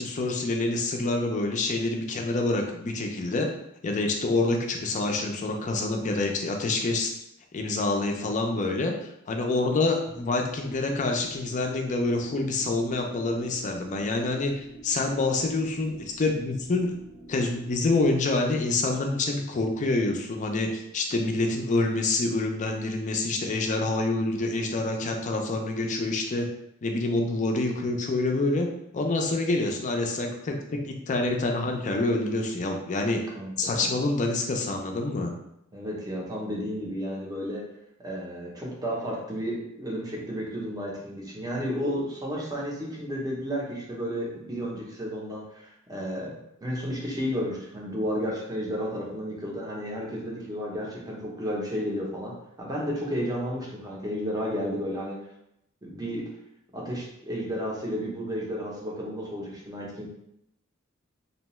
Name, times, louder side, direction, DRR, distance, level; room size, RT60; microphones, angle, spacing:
voice 1, 0.0-3.5 3.8-7.1 7.5-8.9 9.3-16.9 17.3-26.5 26.8-28.7 28.9-33.2 33.6-35.3, left 2 dB, 35° left, 3 dB, 0.4 m, -27 dB
sound 1, 10.0-18.1, right 2 dB, 60° right, 0.8 m, -47 dB
voice 2, 33.3-33.9 35.7-37.6 38.0-46.3 46.6-55.2 55.8-56.2 56.7-60.1, equal, 20° right, -3 dB, 0.6 m, -32 dB
2.7 x 2.2 x 3.0 m, 0.79 s
head